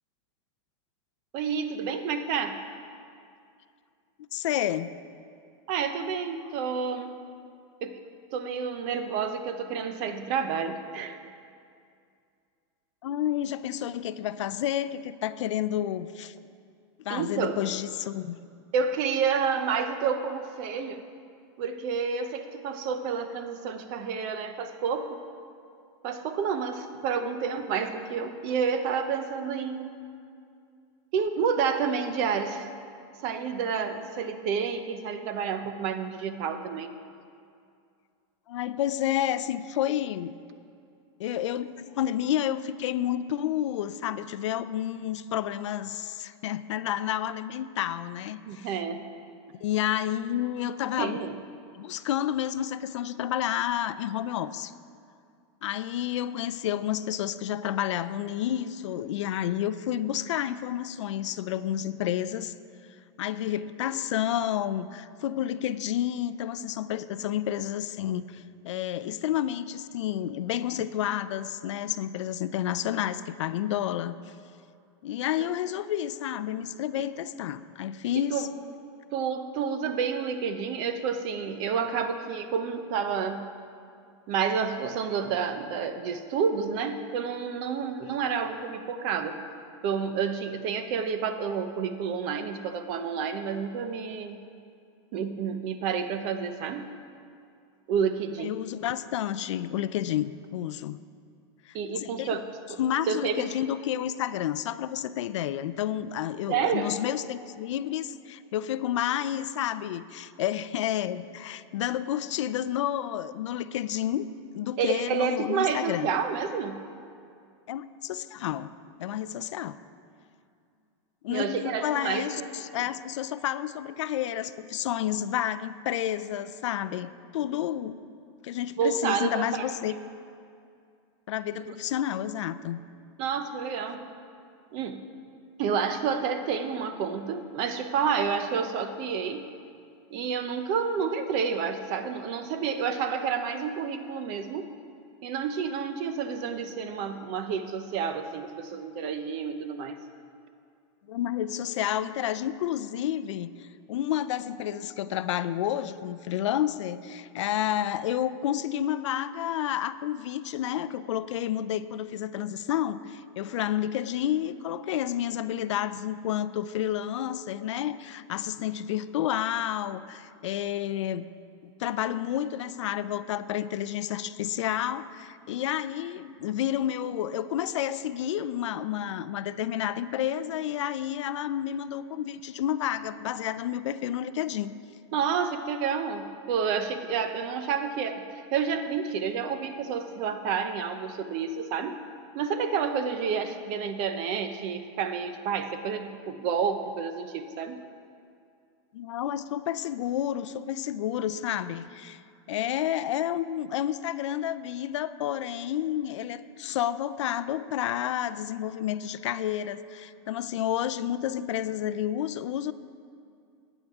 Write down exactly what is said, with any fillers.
Oi, tudo bem? Como é que tá? Você, Ah, eu tô bem. Tô, eu tô meio nervosa que eu tô querendo sair do trabalho. ai, já pensou em que é que vai fazer? O que é que está querendo fazer Então, depois disso? eu queria mais o teu conselho, porque eu sei que tu passou pela transição de carreira, né? Faz pouco. Faz pouco não, mas por algum tempo, mais do que eu. E eu tava pensando em, em mudar também de áreas. Sair da do C L T e quem sabe trabalhar um pouco mais no digital também. Ai, pois é, assim, foi. Eu, eu, depois da pandemia, eu fiquei muito, sabe, eu tive alguns problemas na, na ordem mental, né? É, E aí eu estava entendo. buscando mesmo essa questão de trabalhar em home office. Aí eu conheci algumas pessoas que já trabalhavam nisso, e aí eu fui buscar informações sobre algumas empresas. Aí vi reputação, fui para o LinkedIn, então assim são, pre- são empresas assim é, extremamente assim bem conceituadas, né? São empresas internacionais que pagam em dólar. E aí eu resolvi, sabe, me inscrever e testar. Aí E tu, fiz. tu, tu usa bem o LinkedIn? Eu, tipo assim, eu acabo que, como tava mais na função do, da, da- de estudos, né? Tipo, eu não, não, não era algo que eu me focava. Eu, eu, tinha, eu tenho aquele pa- o currículo online, de plataforma online, mas nunca me, me, me parei para fazer, sabe? O Eu LinkedIn. uso bastante o LinkedIn, uso. E, e Assim, eu funciona, uso tipo, mais eu o sempre. LinkedIn do que o Instagram, só para você ter ideia. Então, ah, eu, nos Sério? meus tempos livres, eu fico mais, sabe, é, é, dando curtidas no, no LinkedIn do Ele, que ele é no, tipo no uma rede Instagram. social mesmo? É uma rede social, é uma rede social. No Eu achei que era entanto, tipo ela é, mais. é, as pessoas só falam sobre carreiras, profissões, vaga, empresas, sabe? Tudo que a gente precisa, Voltada ainda para mais parte. você, para a vida profissional, exato. Nossa, que legal. Hum. Eu acho que eu até tenho uma conta, mas te falar, eu acho que eu só criei e eu nunca, nunca entrei, eu acho, sabe? Eu não eu não sabia, eu achava que era mais um currículo mesmo e não tinha, não tinha essa visão de ser uma, uma rede social, assim, que as pessoas interagiam e tudo mais. Uma rede social, interagir. Inclusive, uma das empresas que eu trabalho hoje como freelancer, eh, eu consegui uma vaga a convite, né? Que eu coloquei, mudei quando eu fiz a transição. Eu fui lá no LinkedIn e coloquei as minhas habilidades enquanto freelancer, né? Assistente virtual, eh, trabalho muito nessa área voltada para a inteligência artificial. E aí viram meu. Eu comecei a seguir uma, uma, uma determinada empresa, e aí ela me mandou o convite de uma vaga baseada no meu perfil no LinkedIn. Nossa, que legal! Pô, eu achei que, eu não achava que era. Eu já, mentira, eu já ouvi pessoas relatarem algo sobre isso, sabe? Mas sabe aquela coisa de ach- ver na internet e ficar meio tipo, ah, isso é coisa de tipo, golpe, coisas do tipo, sabe? Não, é super seguro, super seguro, sabe? É, é um, é um Instagram da vida, porém, ele é só voltado para desenvolvimento de carreiras. Então, assim, hoje muitas empresas ali usam, usam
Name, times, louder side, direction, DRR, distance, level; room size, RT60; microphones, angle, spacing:
voice 1, 1.3-2.6 5.7-7.2 7.8-8.0 8.3-11.2 17.1-17.6 18.7-21.0 21.6-25.2 26.0-30.0 31.1-32.7 33.2-36.9 48.5-49.0 51.0-51.4 75.4-75.5 78.3-78.5 79.1-83.4 84.3-89.4 89.8-94.4 95.1-96.9 97.9-98.5 101.7-102.4 102.7-102.8 103.1-103.5 106.5-106.9 114.8-116.8 121.3-122.6 128.8-129.7 133.2-134.0 134.7-135.0 135.6-139.5 140.1-144.7 145.2-150.0 185.1-192.0 192.3-197.8, right 6 dB, 30° right, 9 dB, 0.6 m, -29 dB
voice 2, 4.3-4.9 13.0-16.3 17.0-18.4 38.5-40.3 41.2-48.7 49.5-51.2 51.7-54.7 55.6-62.5 63.2-74.3 75.0-78.5 88.0-88.2 98.4-101.0 101.7-102.3 102.8-114.3 114.5-116.1 117.7-118.7 119.0-119.8 121.2-128.0 128.4-130.0 131.3-132.8 151.1-171.3 171.6-184.7 198.9-202.2 202.5-212.7, left 11 dB, 85° left, 14 dB, 0.5 m, -30 dB
19.0 x 9.2 x 3.6 m, 2.3 s
supercardioid pair, 180°, 15 cm